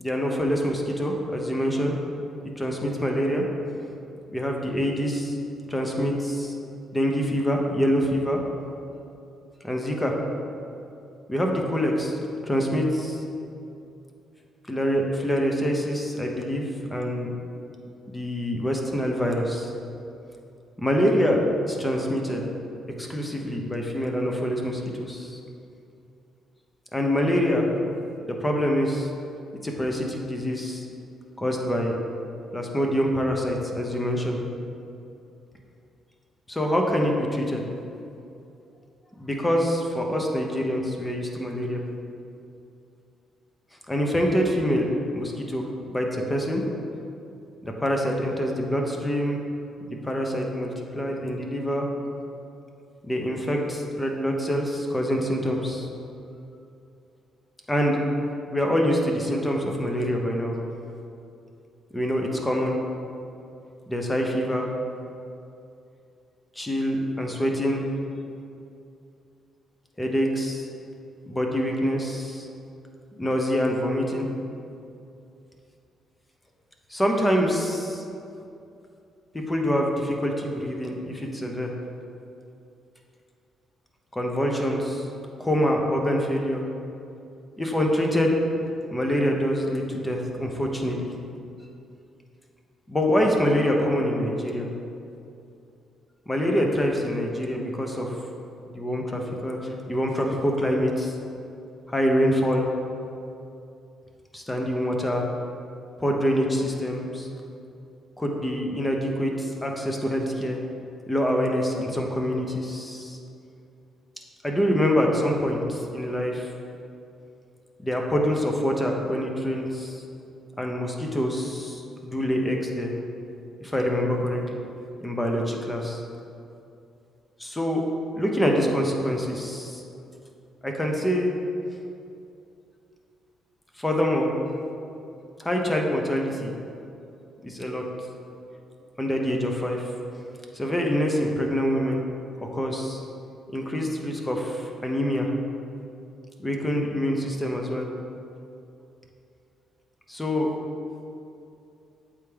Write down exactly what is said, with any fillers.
The Anopheles mosquito, as you mentioned, it transmits malaria. We have the Aedes, transmits dengue fever, yellow fever, and Zika. We have the Culex, transmits filariasis, I believe, and the West Nile virus. Malaria is transmitted exclusively by female Anopheles mosquitoes. And malaria, the problem is it's a parasitic disease caused by Plasmodium parasites, as you mentioned. So how can it be treated? Because for us Nigerians, we are used to malaria. An infected female mosquito bites a person, the parasite enters the bloodstream, the parasite multiplies in the liver, they infect red blood cells, causing symptoms. And we are all used to the symptoms of malaria by now. We know it's common. There's high fever, chill and sweating, headaches, body weakness, nausea and vomiting. Sometimes people do have difficulty breathing if it's severe. Convulsions, coma, organ failure. If untreated, malaria does lead to death, unfortunately. But why is malaria common in Nigeria? Malaria thrives in Nigeria because of the warm tropical, the warm tropical climate, high rainfall, standing water, poor drainage systems, could be inadequate access to healthcare, low awareness in some communities. I do remember at some point in life, there are puddles of water when it rains, and mosquitoes do lay eggs there, if I remember correctly, in biology class. So, looking at these consequences, I can say, furthermore, high child mortality is a lot under the age of five. Severe illness in pregnant women occurs, increased risk of anemia, weakened immune system as well. So,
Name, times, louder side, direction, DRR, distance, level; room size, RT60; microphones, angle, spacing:
voice 1, 0.0-2.0 2.6-3.4 4.3-5.3 5.7-6.5 6.9-8.4 9.6-10.1 11.3-12.2 12.5-13.2 14.7-17.3 18.1-19.7 20.8-22.5 23.0-25.4 26.9-27.7 28.3-29.1 29.6-30.8 31.4-31.9 32.5-34.4 36.5-37.6 39.2-41.8 43.9-45.6 45.9-46.6 47.6-49.4 49.9-51.9 53.0-55.9 57.7-58.0 58.5-60.5 61.9-62.8 63.9-64.7 66.6-67.8 70.0-70.6 71.3-72.5 73.2-74.3 76.9-78.0 79.5-81.7 84.1-85.0 85.4-86.6 87.6-88.4 88.9-91.1 92.9-94.7 96.3-98.2 98.7-101.1 101.9-102.7 104.3-105.2 106.0-107.3 108.2-110.6 111.1-113.2 114.4-116.5 117.8-120.0 120.6-122.9 123.6-124.6 125.0-126.0 127.4-127.9 128.1-129.8 130.6-131.3 133.8-134.3 135.4-136.5 137.4-137.8 139.0-139.9 140.5-142.0 142.5-143.0 143.5-145.3 146.4-147.9 150.1-150.5, equal, 15° left, 1 dB, 0.7 m, -25 dB
8.3 x 3.4 x 3.3 m, 2.6 s
cardioid pair, 90°, 0 cm